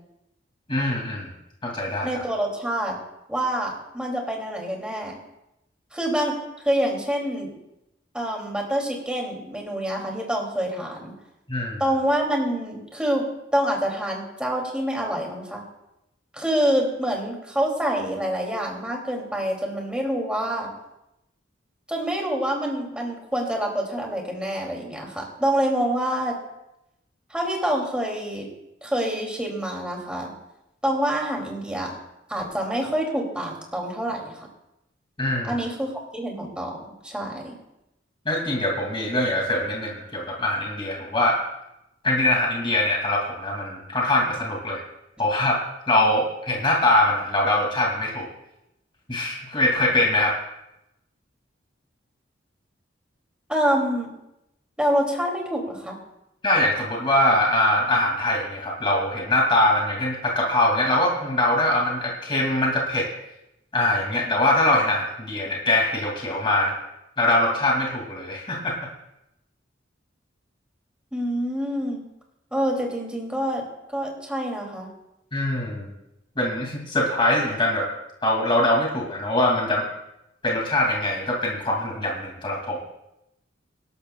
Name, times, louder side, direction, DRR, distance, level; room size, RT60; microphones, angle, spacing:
voice 1, 0.7-1.3 1.6-2.1 11.5-11.8 35.2-35.6 38.3-41.4 42.0-44.8 45.2-45.6 45.9-48.3 49.1-50.4 56.4-63.1 63.7-66.8 67.2-68.9 75.3-75.9 76.4-77.9 78.2-79.8 80.4-82.8, left 1 dB, 25° left, -1 dB, 2.3 m, -23 dB
voice 2, 2.0-2.9 3.3-5.2 5.9-6.4 6.6-7.5 8.1-11.1 11.8-15.6 16.3-20.7 21.9-26.4 27.3-28.5 28.8-30.3 30.8-32.0 32.3-34.3 35.4-36.8 37.0-37.6 53.5-54.1 54.8-55.9 71.1-72.0 72.5-73.7 73.9-74.9, equal, 5° right, -1 dB, 2.5 m, -26 dB
25.5 x 12.5 x 2.3 m, 0.88 s
head